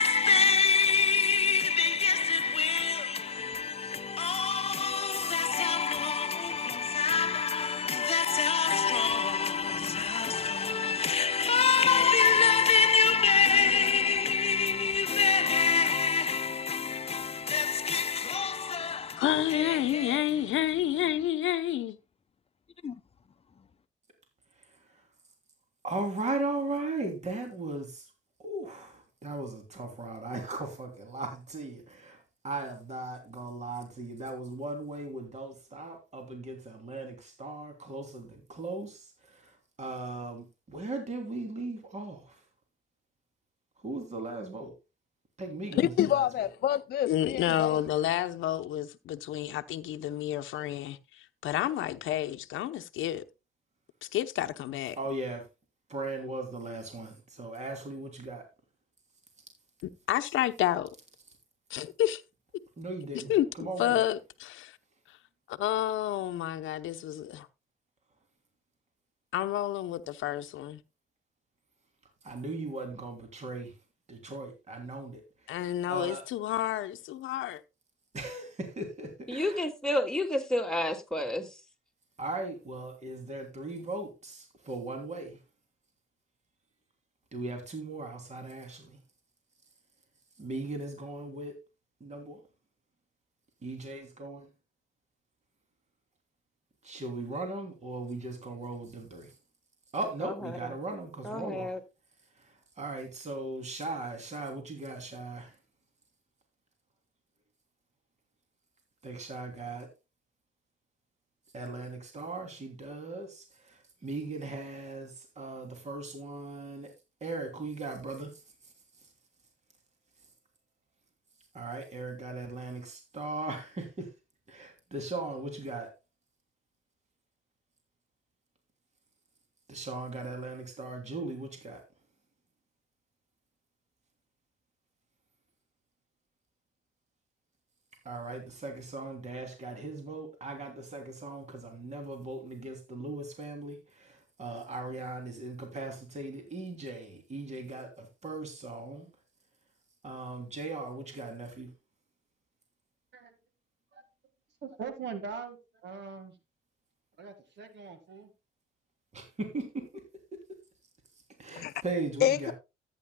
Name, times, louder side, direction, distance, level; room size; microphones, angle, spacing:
voice 1, 0.0-19.2 19.5-20.2 22.8-23.0, left 6 dB, 30° left, 0.8 m, -26 dB
voice 2, 19.2-22.0 47.1-53.2 54.1-54.9 60.1-60.9 61.7-62.2 63.3-64.8 65.5-67.5 69.3-70.8 75.5-77.6, left 12 dB, 80° left, 0.8 m, -30 dB
voice 3, 24.6-25.1 25.8-28.1 28.4-42.4 43.8-44.7 45.4-46.5 55.0-55.4 55.9-58.5 62.8-64.0 72.2-73.7 74.1-76.2 78.1-79.6 82.2-85.4 87.3-89.0 90.4-91.6 92.0-92.4 93.6-94.5 96.8-99.3 99.9-101.8 102.3-105.6 109.0-109.9 111.5-116.9 117.2-118.7 119.0-119.1 121.5-124.1 124.5-125.9 129.7-131.8 138.0-149.1 150.0-151.7 159.1-160.0 161.4-162.5, right 2 dB, 35° right, 3.1 m, -38 dB
voice 4, 45.7-47.8 161.6-161.7 162.2-162.5, left 11 dB, 55° left, 0.4 m, -27 dB
voice 5, 79.3-81.5 101.2-101.8, left 1 dB, 5° left, 2.0 m, -30 dB
voice 6, 154.6-156.3 157.2-158.3, right 5 dB, 65° right, 2.0 m, -41 dB
14.0 x 9.2 x 2.3 m
cardioid pair, 90°, 20 cm